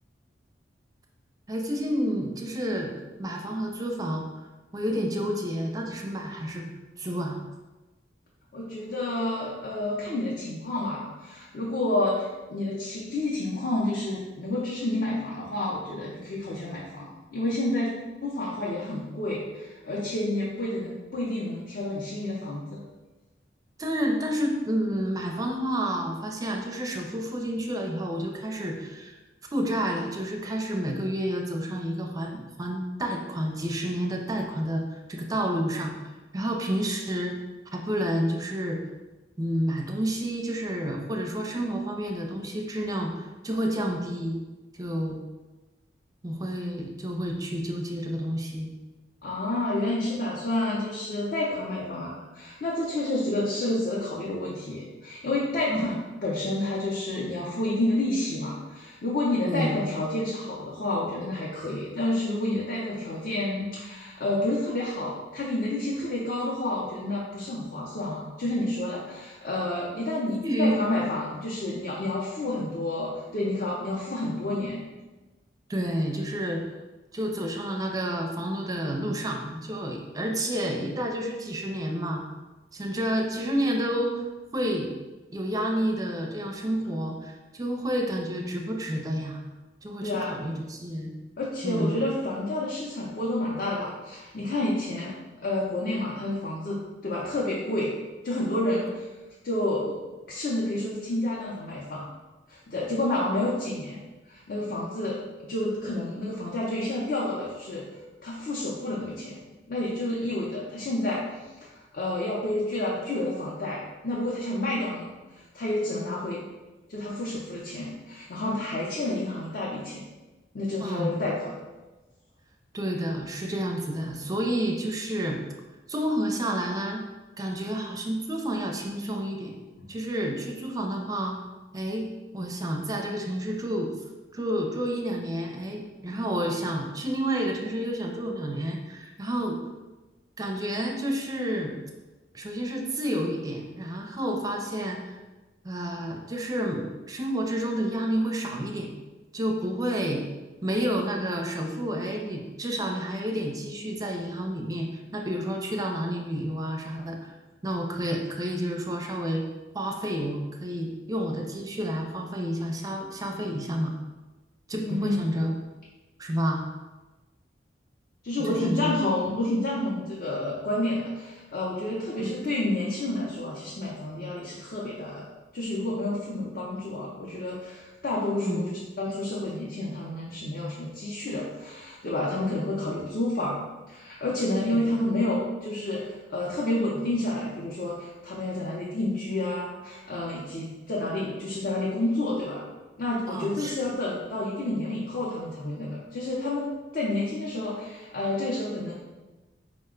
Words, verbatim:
哎，最近就是买房和租房，我有点纠结，到底是买还是租啊？我觉得，呃，看你的情况吧。如果你的情经济情况就是能够支持你买房的话，我觉得你可以考虑先买房，因为现在租房的话也很贵，而且你也不一定能不一定能挑到你心仪的房子。但是但是，嗯，买房的话，我发现啊就是首付付进去了以后，我就开始负债了，就是开始每个月要走上一个还还贷款几十年的贷款的这个道路上，然后平时还不能就是嗯买东西，就是或者说生活方面的东西质量就会降低，就我会就会去纠结这个东西。啊，原来你是打算就是贷款买房啊？那这确实是个是个值得考虑的问题，因为贷款本身它就是你要付一定的利息嘛。如果你的贷款对。条件是好的话，我觉得那还可以。但是如果你的贷款条件，呃，不是特别好，它给你的利息特别高的话，我觉得那不是很划算啊。就像你说的，呃，一旦你贷款买房，就是你要你要付很多，对，你要你要付很多年。对，就是就走上了那个房奴的路上，就而且一贷就是几十年嘛，想着几十年都会有压力的这样生活，就会感觉值不值得呀，就会对啊，去考虑这些。而且我觉得嗯，房价的市场波动蛮大的吧？你看以前，呃，国内嘛，它的房子对吧，特别贵，就很多人就甚至可以说是倾家荡产买房，对，结果买完没有几年，那个房子就可能那个房价就一下掉到了就是他付首付的那个钱，那也就是意味着他现在呃要背着巨大巨额的房贷，那如果他想卖掉呢，他也只能拿回就他付首付的钱，然后他还欠了银行一大笔钱。那就是他的嗯，贷款。对的，是这样子的，所以就是综合下来呢，感觉好像租房要轻松一点。就是去租房的话，哎，我想在这个城市住住住一两年，哎，然后我想去另外一个城市又想住两年，然后感觉就是首先是自由一点，然后发现呃，就是生活之中的压力会少一点。就不会没有那个首付，哎，你至少你还有一点积蓄在银行里面。那比如说去到哪里旅游啊啥的，那我可以可以就是说稍微花费，我可以用我的积蓄来花费一下，消消费一下嘛，就不会想着嗯，是吧？就是我挺赞同，我挺赞同你这个观点的。呃，我觉得特别是对于年轻人来说啊，其实买房的压力是特别大的。就是如果没有父母的帮助啊，我觉得大多数就嗯，是刚出社会的年轻人，他们是没有什么积蓄的，对吧？他们可能会考虑租房，而且呢，因为他们没有就是呃特别稳定下来，比如说他们要在哪里定居啊，呃，以及在哪里就是在哪里工作，对吧？那我觉得哦，这是要是。等到一定的年龄以后，他们才会那个，就是他们在年轻的时候，呃，这个时候可能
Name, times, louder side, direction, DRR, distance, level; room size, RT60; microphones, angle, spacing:
voice 1, 1.5-2.9 3.2-4.3 4.7-6.7 7.0-7.4 23.8-29.2 29.5-35.9 36.3-37.4 37.7-38.8 39.4-44.4 44.8-45.2 46.2-48.7 55.7-55.8 59.5-59.8 70.4-70.7 75.7-76.6 77.1-82.2 82.7-84.2 84.5-84.9 85.3-89.4 89.8-91.1 91.6-91.9 120.8-121.2 122.7-125.4 125.9-127.0 127.4-129.5 129.9-131.4 131.7-133.9 134.3-139.6 140.4-141.7 142.3-145.2 145.6-148.9 149.3-150.2 150.6-157.3 157.6-159.4 159.7-164.0 164.7-165.5 166.2-166.6 168.4-169.0 172.2-172.3 178.4-178.6 184.7-184.9 193.3-193.8, equal, 20° right, 1 dB, 0.4 m, -30 dB
voice 2, 8.5-17.9 18.2-22.8 49.2-55.9 56.2-74.9 90.0-90.4 91.4-97.9 98.2-99.1 99.4-100.0 100.3-102.1 102.5-105.2 105.5-107.8 108.2-111.5 111.9-116.4 116.9-120.0 120.5-121.5 129.8-129.9 164.8-165.3 168.2-175.3 175.5-192.6 193.0-199.0, left 1 dB, 55° left, -5 dB, 0.6 m, -29 dB
4.8 x 2.2 x 3.7 m, 1.2 s
head